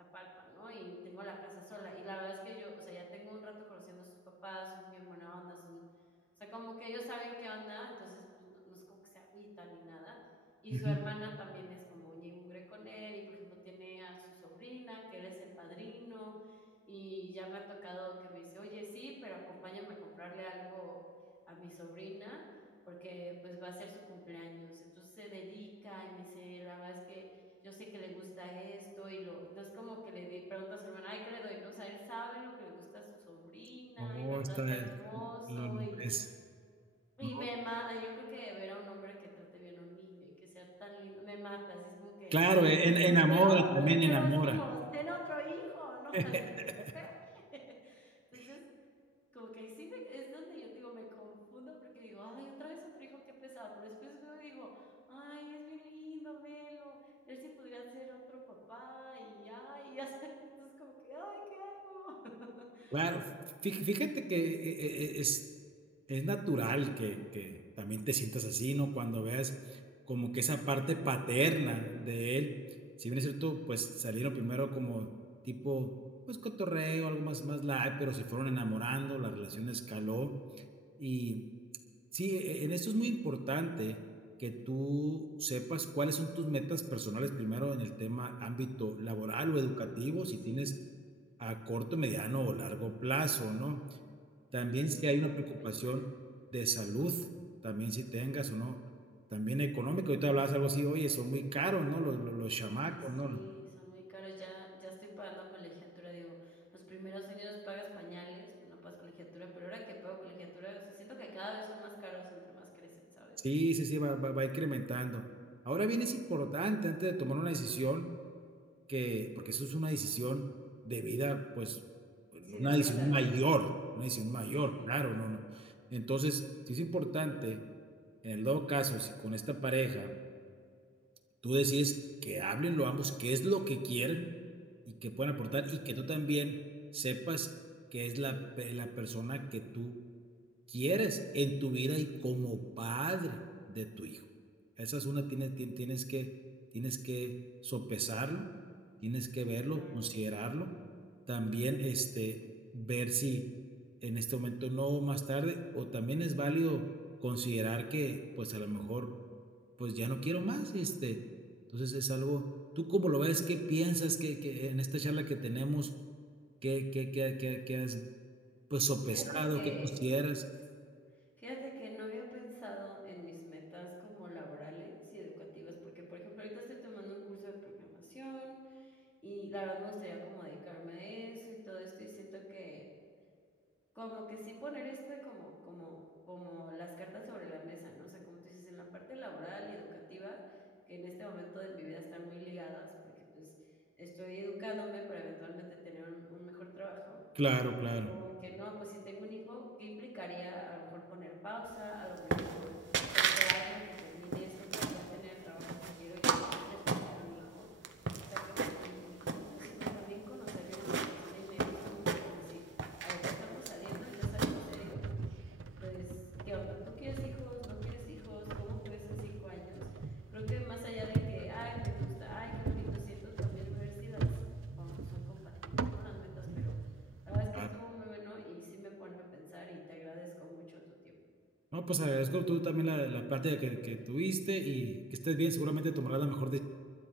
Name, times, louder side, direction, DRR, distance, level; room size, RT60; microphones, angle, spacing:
voice 1, 0.1-4.1 4.4-5.8 6.5-10.2 10.6-16.6 16.9-21.0 21.5-22.4 22.9-27.2 27.6-36.3 37.2-46.7 46.9-48.6 49.3-57.0 57.2-60.1 60.4-62.1 62.6-63.0 89.5-90.8 94.6-96.0 102.7-112.9 113.2-113.3 122.5-123.4 124.7-124.9 135.4-136.0 149.7-150.1 169.0-170.1 171.4-182.8 184.0-186.0 186.3-190.4 190.9-193.5 194.0-197.2 198.1-202.7 203.1-207.7 208.3-212.6 213.0-215.0 215.8-216.2 216.5-224.2 224.8-225.4 225.6-226.7 227.3-231.2, equal, 10° left, -4 dB, 3.7 m, -46 dB
voice 2, 34.0-34.9 35.5-36.2 37.3-37.5 42.3-44.6 46.1-46.4 48.3-48.5 62.9-63.2 63.6-65.4 66.1-69.8 70.1-72.5 73.0-75.1 75.4-75.9 76.3-80.3 81.0-81.4 82.1-84.0 84.4-90.7 91.4-93.8 94.5-96.0 96.5-97.2 97.6-98.8 99.3-103.4 113.4-115.2 115.6-118.1 118.9-120.4 120.8-121.8 122.3-123.7 123.9-127.6 128.2-130.1 131.4-131.9 132.2-134.3 134.9-136.6 136.9-137.5 137.9-139.9 140.7-143.4 143.7-144.2 144.8-146.3 146.7-147.3 147.6-148.5 149.0-150.7 151.3-152.4 152.7-153.4 154.0-156.8 157.2-159.1 159.8-161.2 161.7-162.4 162.8-165.9 166.6-168.1 168.7-169.6 170.0-170.4 197.4-198.1 227.5-227.7 231.7-236.6, right 2 dB, 30° right, 7 dB, 1.0 m, -34 dB
sound 1, 202.3-202.7 202.9-203.6 203.9-205.0 205.6-207.5 207.8-208.9 209.2-210.0 210.5-212.5 212.8-214.7, right 5 dB, 65° right, 1.1 m, -34 dB
sound 2, 214.2-227.5, right 3 dB, 85° right, 0.6 m, -40 dB
20.5 x 12.0 x 4.6 m, 2.2 s
head